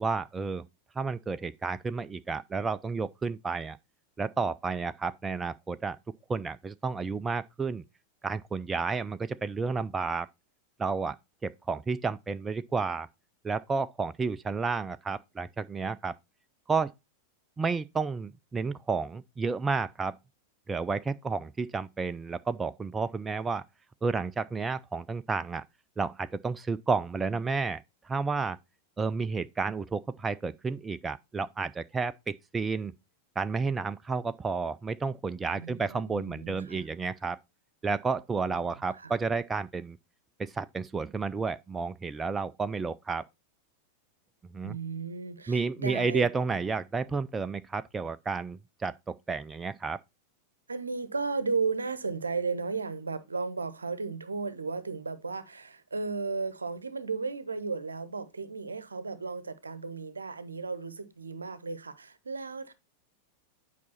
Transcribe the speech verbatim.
ว่าเออถ้ามันเกิดเหตุการณ์ขึ้นมาอีกอะแล้วเราต้องยกขึ้นไปอะแล้วต่อไปอะครับในอนาคตอะทุกคนน่ะก็จะต้องอายุมากขึ้นการขนย้ายอะมันก็จะเป็นเรื่องลำบากเราอะเก็บของที่จำเป็นไว้ดีกว่าแล้วก็ของที่อยู่ชั้นล่างอะครับหลังจากเนี้ยครับก็ไม่ต้องเน้นของเยอะมากครับเหลือไว้แค่ของที่จำเป็นแล้วก็บอกคุณพ่อคุณแม่ว่าเออหลังจากเนี้ยของต่างๆอะเราอาจจะต้องซื้อกล่องมาแล้วนะแม่ถ้าว่า เออมีเหตุการณ์อุทกภัยเกิดขึ้นอีกอะเราอาจจะแค่ปิดซีลกันไม่ให้น้ำเข้าก็พอไม่ต้องขนย้ายขึ้นไปข้างบนเหมือนเดิมอีกอย่างเงี้ยครับแล้วก็ตัวเราอะครับก็จะได้การเป็นเป็นสัดเป็นส่วนขึ้นมาด้วยมองเห็นแล้วเราก็ไม่รกครับอือฮึอืมมีแต่มีไอเดียตรงไหนอยากได้เพิ่มเติมไหมครับเกี่ยวกับการจัดตกแต่งอย่างเงี้ยครับอันนี้ก็ดูน่าสนใจเลยเนาะอย่างแบบลองบอกเขาถึงโทษหรือว่าถึงแบบว่าเอ่อของที่มันดูไม่มีประโยชน์แล้วบอกเทคนิคให้เขาแบบลองจัดการตรงนี้ได้อันนี้เรารู้สึกดีมากเลยค่ะแล้ว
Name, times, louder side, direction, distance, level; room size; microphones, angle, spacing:
voice 1, 0.0-0.6 1.0-3.8 4.2-6.0 6.3-7.8 8.2-10.3 10.8-11.2 11.4-13.1 13.4-16.1 16.7-16.9 17.6-20.2 20.7-23.6 24.0-25.6 26.0-28.6 29.0-32.9 33.4-37.4 37.8-40.0 40.4-43.3 44.5-44.8 45.5-50.0, right 4 dB, 15° right, 0.3 m, -31 dB
voice 2, 35.5-36.9 38.5-39.1 44.6-46.2 50.7-62.7, right 4 dB, 75° right, 0.7 m, -35 dB
8.4 x 5.0 x 4.0 m
figure-of-eight pair, 90°, 0 cm